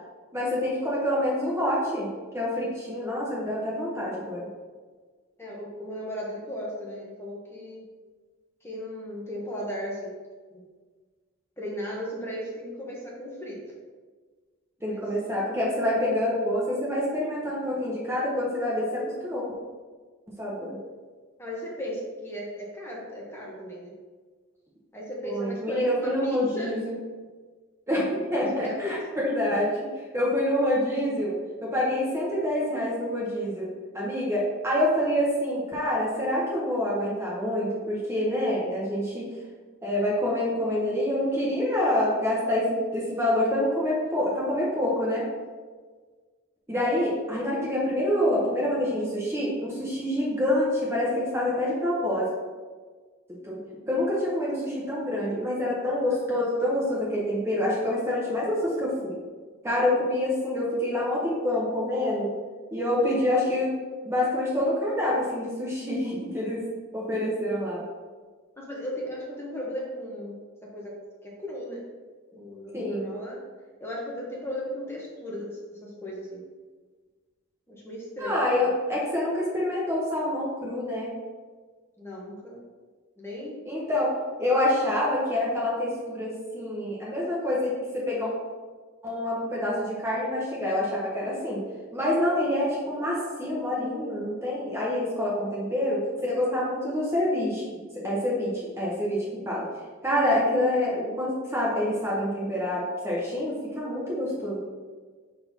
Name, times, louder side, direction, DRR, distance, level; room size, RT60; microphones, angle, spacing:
voice 1, 0.3-2.1 2.3-4.5 14.8-19.5 20.4-20.8 25.2-27.0 27.9-31.3 31.6-33.7 33.9-39.3 39.8-45.2 46.7-52.3 53.4-53.6 53.9-59.2 59.6-62.3 62.7-66.6 66.9-67.8 72.7-73.1 78.2-81.1 83.6-84.1 84.4-88.3 89.0-91.6 91.9-99.7 100.0-104.6, left 1 dB, 15° right, -6 dB, 1.0 m, -27 dB
voice 2, 5.4-7.8 8.6-10.1 10.5-10.6 11.6-13.6 14.8-15.0 21.4-23.9 24.9-26.7 28.4-29.0 68.6-70.4 70.7-70.9 71.2-71.8 72.3-73.4 73.8-76.4 77.7-78.4 82.0-82.6 83.2-83.6, equal, 10° left, -4 dB, 1.2 m, -36 dB
4.3 x 4.1 x 5.5 m, 1.4 s
head